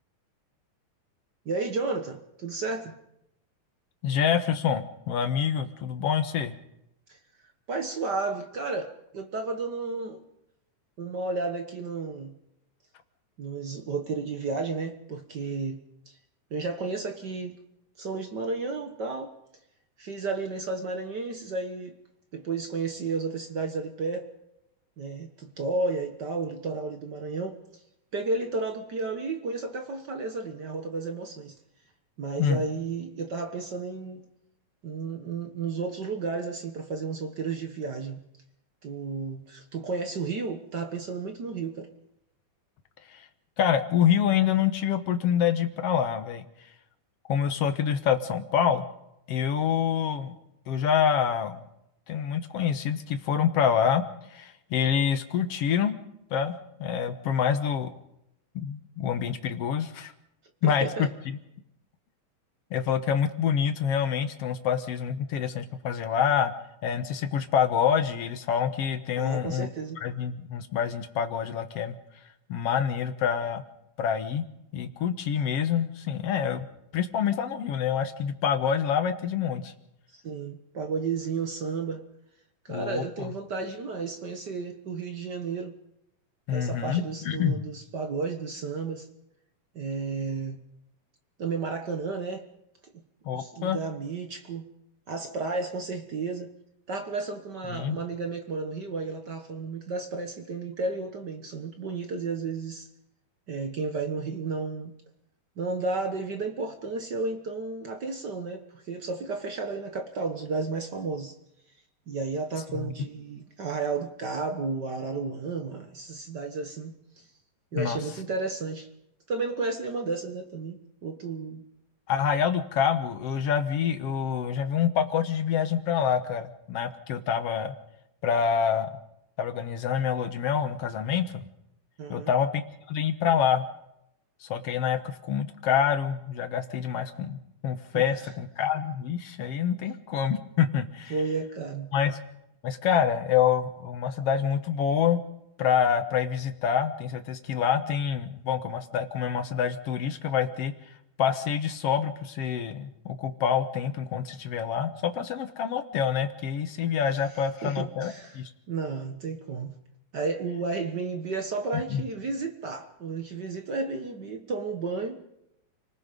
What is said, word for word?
E aí, Jonathan, tudo certo? Jefferson, meu amigo, tudo bom em você? Pai suave. Cara, eu tava dando um- uma olhada aqui no, nos roteiros de viagem, né? Porque eu já conheço aqui São Luís do Maranhão e tal. Fiz ali Lençóis Maranhenses, aí depois conheci as outras cidades ali perto, né? Tutóia e tal, o litoral ali do Maranhão. Peguei o litoral do Piauí, conheço até Fortaleza ali, né? A Rota das Emoções. Mas Hum, aí eu tava pensando em em- nos outros lugares, assim, para fazer uns roteiros de viagem. Tu, tu conhece o Rio? Tava pensando muito no Rio, cara. Cara, o Rio ainda não tive a oportunidade de ir pra lá, velho. Como eu sou aqui do estado de São Paulo, eu eu já tenho muitos conhecidos que foram pra lá. Eles curtiram, tá? É, por mais do o ambiente perigoso, mas curtiram. Ele falou que é muito bonito, realmente, tem uns passeios muito interessantes para fazer lá. É, não sei se você curte pagode, eles falam que tem Ah, com um, um certeza. barzinho- uns barzinhos de pagode lá que é maneiro para para ir e curtir mesmo. Sim, é, principalmente lá no Rio, né? Eu acho que de pagode lá vai ter de monte. Sim, pagodezinho, samba. Cara, eu Opa. tenho vontade demais de conhecer o Rio de Janeiro, essa parte Uhum. dos, do- dos pagodes, dos sambas. Também Maracanã, né? Um Opa. lugar mítico. As praias, com certeza. Tava conversando com uma, uma Sim. amiga minha que mora no Rio, aí ela tava falando muito das praias que tem no interior também, que são muito bonitas e às vezes é, quem vai no Rio não, não dá a devida importância ou então atenção, né? Porque só fica fechado ali na capital, nos lugares mais famosos. E aí ela tava falando Sim. de Arraial do Cabo, Araruama, essas cidades assim. Eu achei muito Nossa. interessante. Tu também não conhece nenhuma dessas, né? Também. Outro. Arraial do Cabo, eu já vi, eu já vi um pacote de viagem pra lá, cara. Na época que eu tava pra, tava organizando a minha lua de mel no casamento, eu Aham. tava pensando em ir pra lá. Só que aí na época ficou muito caro, já gastei demais com, com festa, com carro. Vixe, aí não tem como. Foi, é caro. Mas, mas cara, é o- uma cidade muito boa para para ir visitar. Tenho certeza que lá tem, bom, como é uma cidade, como é uma cidade turística, vai ter passeio de sobra para você ocupar o tempo enquanto você estiver lá. Só para você não ficar no hotel, né? Porque aí se viajar para ficar no hotel é triste. Não, não tem como. Aí, o Airbnb é só pra gente visitar. A gente visita o Airbnb, toma um banho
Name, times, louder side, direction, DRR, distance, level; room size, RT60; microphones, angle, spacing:
voice 1, 1.4-2.9 7.1-7.2 7.7-10.2 11.0-12.3 13.4-16.1 16.5-17.6 18.0-19.3 20.0-21.9 22.3-24.3 25.0-27.6 28.1-31.5 32.2-34.2 34.8-38.2 38.8-41.9 60.6-61.1 69.1-70.0 80.1-82.0 82.6-85.7 86.5-89.1 89.7-90.6 91.4-92.4 93.3-94.6 95.1-96.5 96.9-102.9 103.5-104.9 105.6-111.3 112.1-116.9 117.7-118.9 119.3-121.6 132.0-132.3 137.9-138.0 141.1-141.9 157.6-158.4 158.7-159.8 160.1-165.2, right 4 dB, 55° right, 5 dB, 1.1 m, -32 dB
voice 2, 4.0-6.5 32.4-32.6 43.1-43.3 43.6-46.4 47.3-48.9 49.3-50.4 50.7-51.6 52.1-54.0 54.3-56.0 56.3-57.9 58.6-60.1 60.6-61.4 62.7-66.5 66.8-69.7 70.0-72.0 72.5-73.6 74.0-74.4 74.7-76.7 76.9-79.7 82.7-83.3 86.5-87.7 93.3-93.8 97.7-98.0 112.7-112.9 117.7-118.0 122.1-127.8 128.2-128.9 129.4-131.4 132.1-132.6 132.9-133.6 134.4-141.1 141.9-142.2 142.6-145.2 145.6-158.5 161.7-162.0, left 8 dB, 60° left, 9 dB, 1.8 m, -26 dB
29.5 x 20.0 x 5.3 m, 0.84 s
omnidirectional pair, 3.8 m